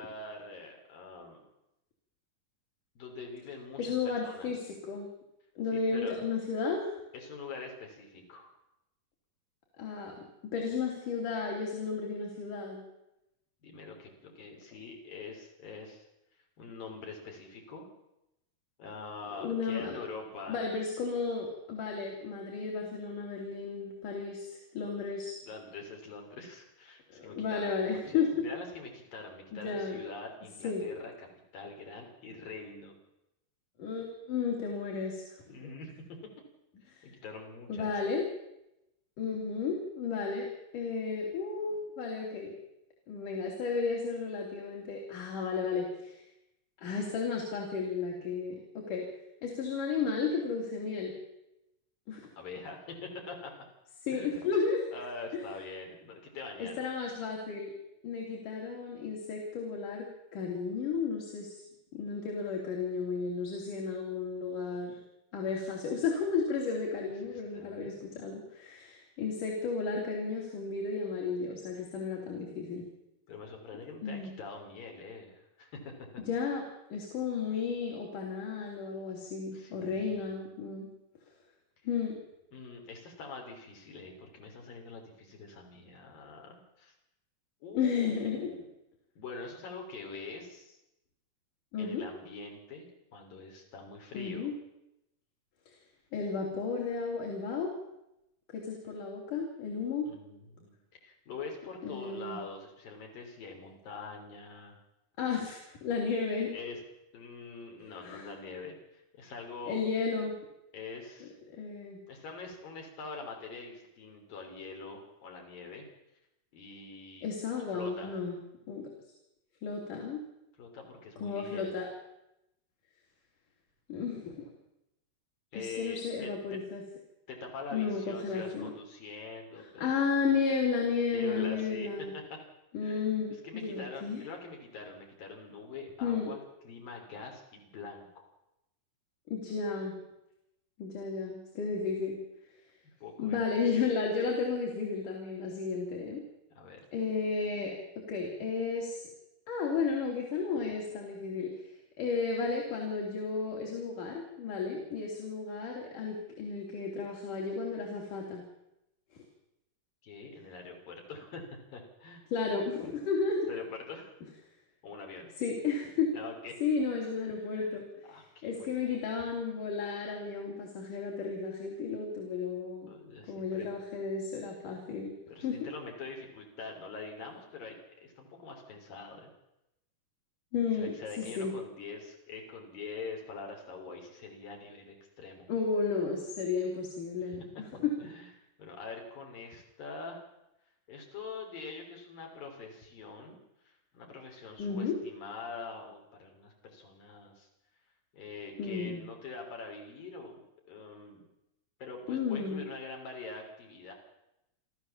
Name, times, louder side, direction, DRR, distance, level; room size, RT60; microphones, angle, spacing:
voice 1, 0.0-1.4 3.0-4.5 5.7-6.2 7.1-8.5 13.6-16.0 16.6-17.8 18.8-20.6 25.4-31.3 31.5-32.9 35.5-35.9 37.0-37.9 52.4-53.5 54.1-54.4 54.9-56.9 67.3-67.9 73.3-75.9 79.5-80.2 82.5-86.9 87.6-88.7 89.2-90.8 91.8-92.9 93.1-94.5 100.1-100.7 101.0-104.8 106.5-106.8 107.1-109.9 110.7-111.4 112.1-115.8 116.5-117.3 117.7-118.2 120.6-121.7 125.5-126.6 127.3-130.1 131.1-132.2 132.8-133.1 133.4-138.2 143.0-143.4 146.5-146.8 160.0-161.4 161.7-162.2 163.5-164.1 164.8-165.3 166.1-166.6 167.5-167.7 168.1-169.0 172.9-173.8 175.3-177.7 178.0-179.3 180.8-185.5 187.2-187.4 188.0-190.2 190.9-193.4 193.6-197.5 198.1-200.4 200.7-201.3 201.8-203.9, left 4 dB, 85° left, 2 dB, 5.1 m, -44 dB
voice 2, 3.8-5.1 5.6-7.0 9.8-10.2 10.4-12.8 19.4-20.0 20.5-25.3 27.1-28.4 29.5-30.0 30.6-30.9 33.8-35.4 36.9-37.0 37.7-38.2 39.2-40.5 40.7-42.5 43.1-46.2 46.8-49.1 49.4-51.1 52.1-52.3 54.1-54.8 55.3-55.4 56.6-57.7 58.0-61.6 61.9-65.0 65.3-72.8 74.0-74.3 76.2-76.6 76.9-80.9 81.9-82.2 87.7-88.5 91.7-92.0 94.1-94.5 96.1-97.7 98.5-100.1 101.8-102.4 105.2-106.5 108.0-108.3 109.7-110.3 111.2-112.0 117.2-118.4 118.7-118.9 119.6-120.2 121.2-121.9 123.9-124.5 125.5-126.8 127.7-128.7 129.8-132.1 132.7-134.2 136.0-136.4 139.3-140.0 140.8-142.2 143.2-146.2 146.9-149.1 149.5-151.5 152.0-158.4 162.3-163.5 165.4-166.1 166.6-167.8 168.4-172.9 173.3-175.2 175.4-175.6 180.5-181.5 185.5-187.9 194.6-195.0 198.6-199.1 202.1-202.6, left 5 dB, 65° left, 0 dB, 4.5 m, -33 dB
27.0 x 14.5 x 7.2 m, 0.88 s
omnidirectional pair, 3.9 m